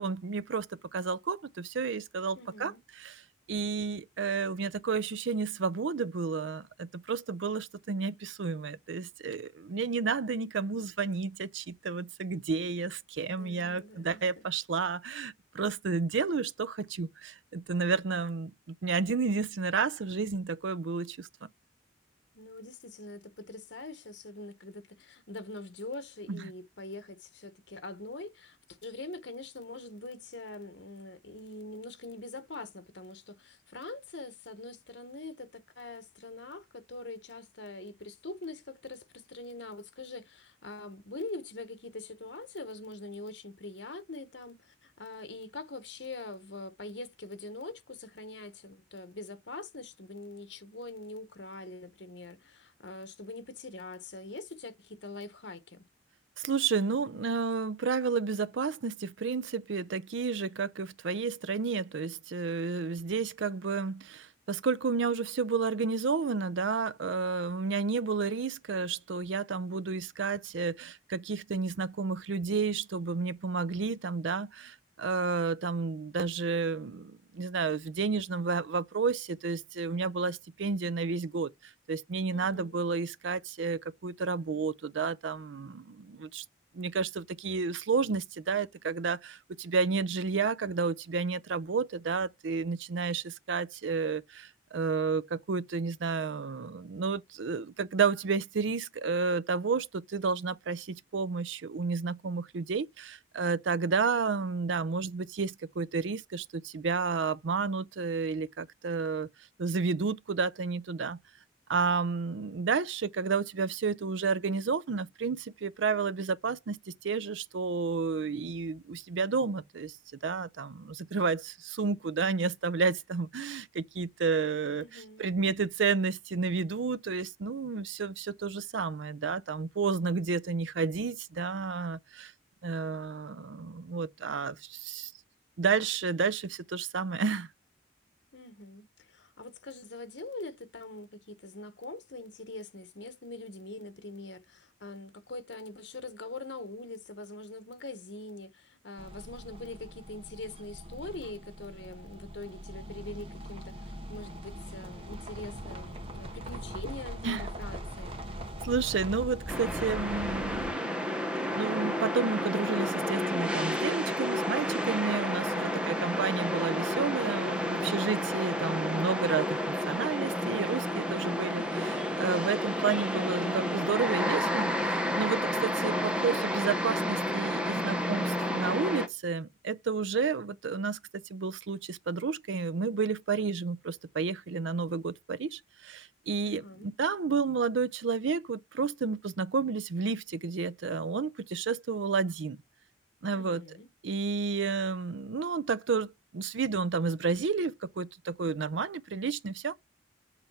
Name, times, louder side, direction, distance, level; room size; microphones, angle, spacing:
voice 1, 0.0-3.2 3.5-21.3 26.3-26.4 56.4-86.4 86.7-109.3 109.6-111.2 111.7-120.0 120.2-132.3 132.6-135.1 135.6-137.5 157.2-157.5 158.6-161.0 161.5-192.6 193.2-193.6 194.0-199.7, right 5 dB, 85° right, 0.5 m, -31 dB
voice 2, 2.3-2.8 13.2-14.4 22.3-55.8 82.3-82.8 104.0-104.5 124.7-125.3 138.3-158.2 165.7-166.2 186.4-186.9 193.3-193.9, left 2 dB, 75° left, 1.3 m, -43 dB
sound 1, 149.0-160.7, equal, 30° right, 1.2 m, -42 dB
sound 2, 159.5-179.1, left 1 dB, 5° right, 1.0 m, -31 dB
8.0 x 3.4 x 5.7 m
head